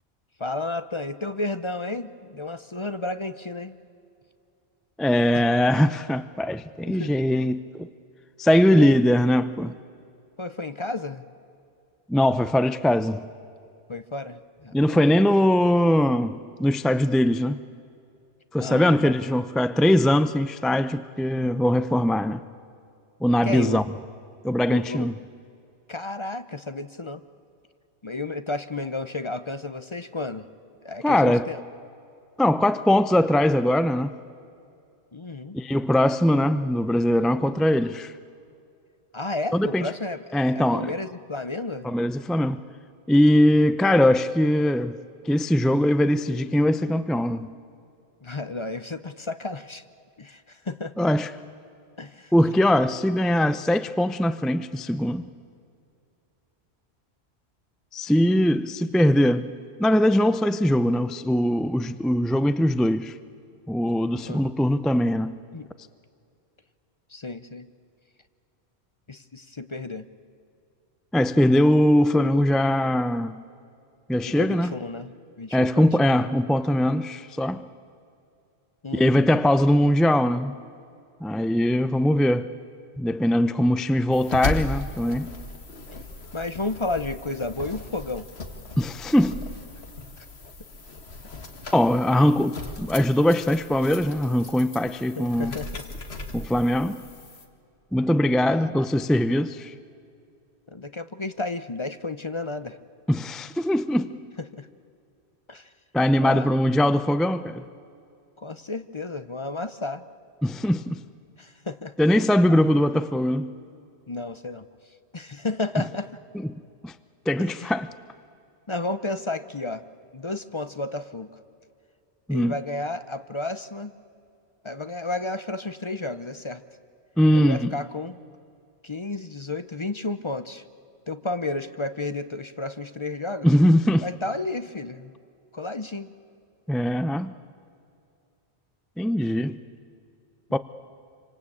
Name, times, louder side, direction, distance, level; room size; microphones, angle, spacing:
voice 1, 0.4-3.8 5.3-5.4 6.9-7.1 8.7-8.9 10.4-11.2 13.9-15.1 18.6-19.2 23.4-23.8 24.7-25.1 25.9-27.2 28.0-30.5 30.8-31.6 35.1-35.6 39.1-41.9 48.2-49.8 50.2-51.1 52.0-52.3 64.2-64.5 65.5-65.7 67.1-67.7 69.1-70.1 74.3-75.9 78.8-79.2 86.3-88.3 90.2-90.3 95.2-95.8 98.5-98.9 100.7-102.8 104.5-104.7 105.5-105.7 106.2-106.5 108.4-110.0 111.4-111.9 112.5-112.6 114.1-114.7 115.1-116.1 117.4-117.7 118.7-119.8 120.1-121.3 122.3-123.9 124.6-126.6 127.3-128.2 128.8-130.6 131.1-133.5 134.0-135.2 135.5-136.1, left 2 dB, 30° left, 0.7 m, -32 dB
voice 2, 5.0-7.9 8.4-9.8 12.1-13.3 14.7-17.6 18.5-22.4 23.2-23.8 24.4-25.1 31.0-31.5 32.4-34.2 35.5-38.1 39.5-39.9 40.3-40.9 41.8-42.6 43.1-45.0 45.3-47.5 51.0-51.3 52.3-55.3 57.9-59.5 59.8-63.1 63.7-65.4 71.1-73.4 74.1-74.7 75.5-77.7 78.9-80.6 81.2-82.5 83.0-85.3 88.8-89.5 91.7-95.6 96.3-97.0 97.9-99.7 103.1-104.2 105.9-107.6 110.4-111.0 112.0-113.6 116.8-116.9 117.3-117.9 122.3-122.5 127.2-127.7 133.4-134.0 136.7-137.3 139.0-139.6 140.5-140.6, left 1 dB, ahead, 0.4 m, -21 dB
sound 1, 84.1-97.4, left 2 dB, 70° left, 2.0 m, -37 dB
27.0 x 25.0 x 8.6 m
omnidirectional pair, 1.1 m